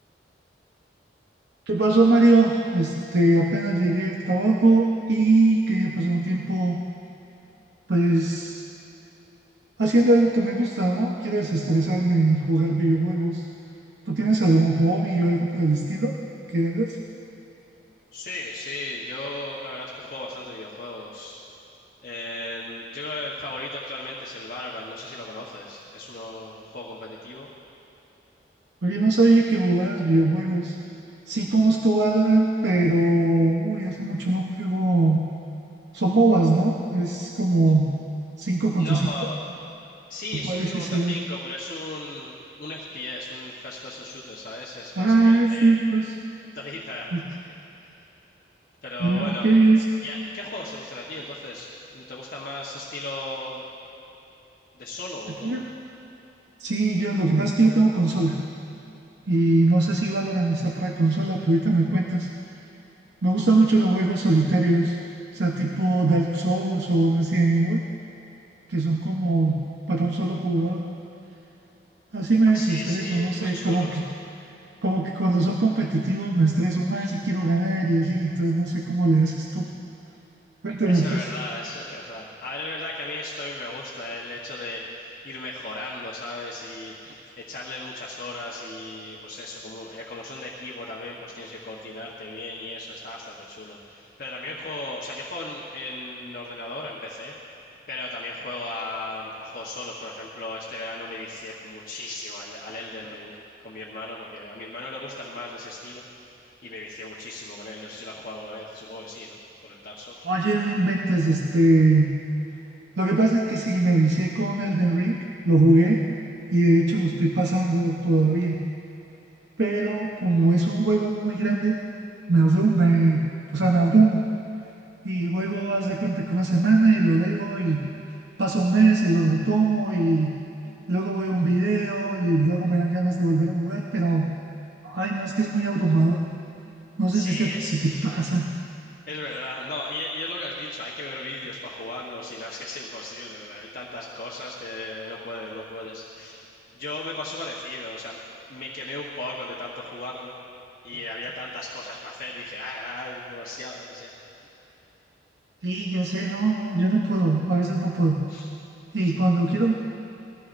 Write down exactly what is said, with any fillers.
¿Qué pasó, Mario? Este, apenas llegué al trabajo y quería pasar un tiempo, pues, haciendo algo que me gusta, ¿no? Quiero desestresarme y jugar videojuegos. ¿Tú tienes algún hobby o algo por el estilo que hagas? Sí, sí, yo la verdad es que juego bastante videojuegos. Eh, yo creo que el favorito actualmente es el Valorant, no sé si lo conoces. Es uno- un juego competitivo. Oye, no sabía que jugabas videojuegos. Sí conozco Valorant, pero uy, hace mucho no juego. Son MOBAs, ¿no? Es como cinco contra cinco. No, ¿O sí, es cuál un es cinco contra ese? cinco, pero es un, un F P S, un First Person Shooter, ¿sabes? Es Ah, sí, básicamente pues. Torita. Pero Ah, ok, bueno, es- ¿y a- ¿qué juegos te gustan a ti entonces? ¿Te gusta más estilo de solo o aquí. cómo? Sí, yo lo que pasa es que yo tengo consola. Y no sé si Valorant está para consola, pero ahorita me cuentas. Me gustan mucho los juegos solitarios, o sea, tipo Dark Souls o Resident Evil, que son como para un solo jugador. Así me Sí, desestreso, no sí, muy sé, como que, chulos. como que cuando son competitivos me estreso más y quiero ganar y así, entonces no sé cómo le haces tú. Cuéntame Eso es pues. verdad, eso es verdad. A ver, es verdad que a mí esto también me gusta, el hecho de ir mejorando, ¿sabes? Y echarle muchas horas y pues eso, como, eh, como son de equipo también, pues tienes que coordinarte bien y eso está bastante chulo. Pero también juego, o sea, yo juego en, en ordenador, en P C, pero también juego a, a juegos solos. Por ejemplo, este verano me vicié muchísimo al, al Elden Ring con mi hermano, porque a mi hermano le gustan más de ese estilo y me vicié muchísimo con él. No sé si lo has jugado alguna vez, supongo que sí, ¿no? Con el Dark Souls. Oye, no inventes, este... Lo que pasa es que sí, me vicié con Elden Ring, lo jugué y de hecho lo estoy pasando todavía. Pero como es un juego muy grande, me abruma, me- o sea, me abrumo. Y luego haz de cuenta que una semana y lo dejo y pasa un mes y lo retomo y luego veo un video y luego me dan ganas de volver a jugar, pero ay no, es que es muy abrumador. No sé si, te- Sí, si te pasa. es verdad. No, y, y es lo que has dicho, hay que ver vídeos para jugarlo, si no es que es imposible. Hay tantas cosas que no puedes, no puedes. Yo me pasó parecido, o sea, me quemé un poco de tanto jugarlo y había tantas cosas para hacer, dije, ah, ah, demasiado, demasiado. Y yo sé, no, yo no puedo, a veces no puedo. Y cuando quiero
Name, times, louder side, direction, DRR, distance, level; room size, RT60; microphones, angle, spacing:
voice 1, 1.7-6.8 7.9-8.6 9.8-13.4 14.1-16.2 16.5-17.0 28.8-30.7 31.3-35.2 35.9-38.0 38.4-39.1 40.5-41.1 45.0-46.0 47.1-47.2 49.0-49.8 55.4-55.6 56.6-58.4 59.3-62.3 63.2-65.0 65.3-67.8 68.7-69.6 69.9-70.8 72.1-74.0 74.8-79.7 80.6-81.3 110.2-112.2 113.0-115.2 115.4-116.0 116.5-118.6 119.6-121.7 122.3-123.2 123.5-124.3 125.0-127.8 128.4-130.3 130.9-134.3 134.8-136.2 137.0-138.5 155.6-158.2 158.9-159.7, right 2 dB, 85° right, -1 dB, 0.8 m, -21 dB
voice 2, 18.1-21.4 22.0-27.5 38.8-39.4 40.1-45.7 46.5-48.1 48.8-49.5 50.0-53.6 54.7-55.6 72.5-74.0 77.0-77.1 80.9-97.3 97.9-103.4 103.6-106.0 106.6-110.2 137.1-138.3 139.1-146.5 146.7-148.2 148.5-150.4 150.8-154.6 158.3-158.5 159.1-159.2, left 2 dB, 50° left, -4 dB, 1.1 m, -36 dB
20.0 x 14.5 x 2.6 m, 3.0 s
head